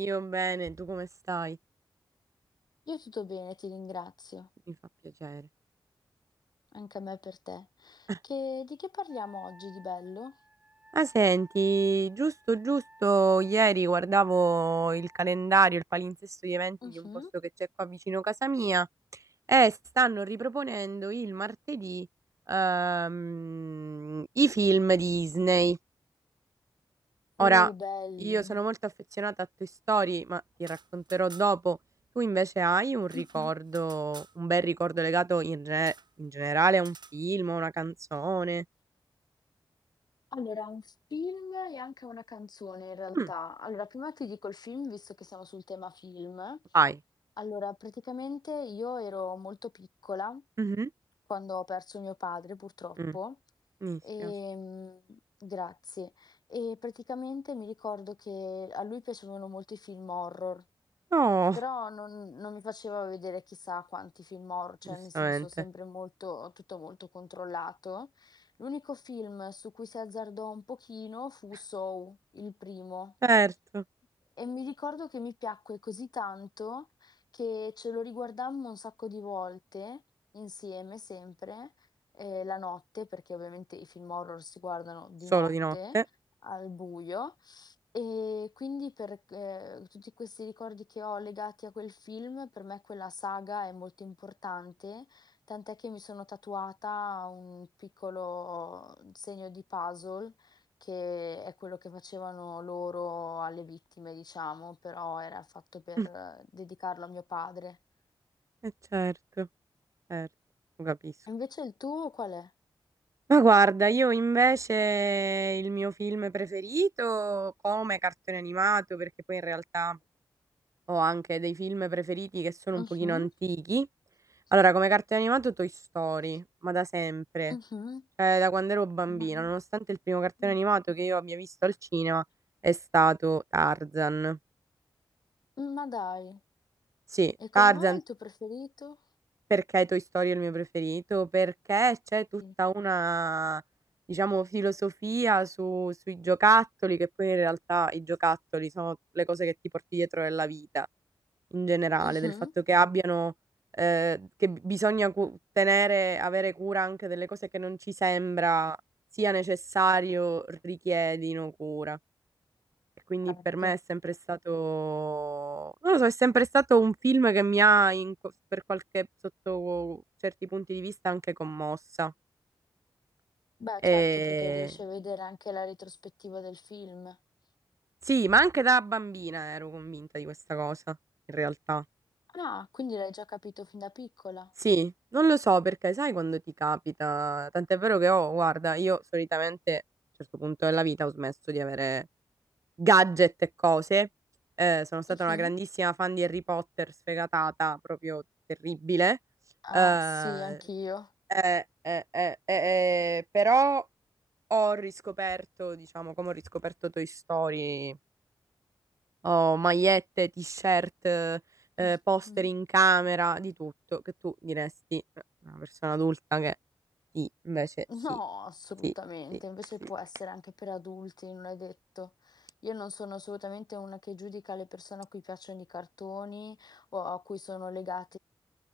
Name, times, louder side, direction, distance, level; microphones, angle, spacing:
voice 1, 0.0-1.6 5.2-5.5 8.1-8.2 10.9-16.2 16.4-17.1 17.8-18.9 19.5-22.1 22.5-25.8 27.4-27.7 28.2-28.9 29.2-31.8 32.2-38.6 43.1-43.3 46.7-47.0 50.6-50.9 53.0-53.1 53.8-54.3 61.1-61.6 65.1-65.6 73.2-73.8 85.3-86.0 106.0-106.1 108.6-109.5 110.1-110.3 110.8-111.1 113.3-120.0 120.9-123.9 124.5-127.5 128.2-132.2 132.6-134.4 137.1-138.0 139.5-143.6 144.1-149.5 149.9-150.9 151.5-152.3 152.7-153.3 153.8-158.8 159.2-162.0 163.1-168.1 168.5-169.1 169.5-172.1 173.8-174.7 178.1-181.0 181.3-181.8 184.6-189.8 190.4-192.1 192.8-194.1 194.6-198.2 198.6-199.2 199.7-200.6 201.3-203.8 204.5-208.0 209.2-211.4 211.8-215.0 215.5-216.5 217.1-217.8 218.8-218.9 219.8-219.9, right 4 dB, 40° right, 0.8 m, -27 dB
voice 2, 2.9-4.5 6.7-10.4 16.8-17.3 27.4-28.6 33.1-33.5 40.3-46.6 47.4-50.4 51.3-53.4 54.0-60.6 61.6-73.1 74.4-80.0 80.3-81.7 82.1-86.0 86.4-107.8 111.3-112.5 122.7-123.3 127.5-128.1 129.1-129.5 130.4-130.6 135.6-136.4 137.4-139.0 142.4-142.5 152.0-152.5 163.2-163.7 173.6-174.1 174.4-177.2 182.3-184.5 195.1-195.5 199.6-201.1 211.8-212.0 212.3-212.5 217.9-228.2, left 5 dB, 55° left, 1.0 m, -39 dB
Wind instrument woodwind instrument, 9.1-15.4, right 1 dB, 15° right, 4.6 m, -57 dB
sound 1, 30.5-31.7 32.0-32.1 32.4-34.4 35.8-36.1 36.8-37.2, right 5 dB, 60° right, 3.3 m, -51 dB
wide cardioid pair, 130°, 8 cm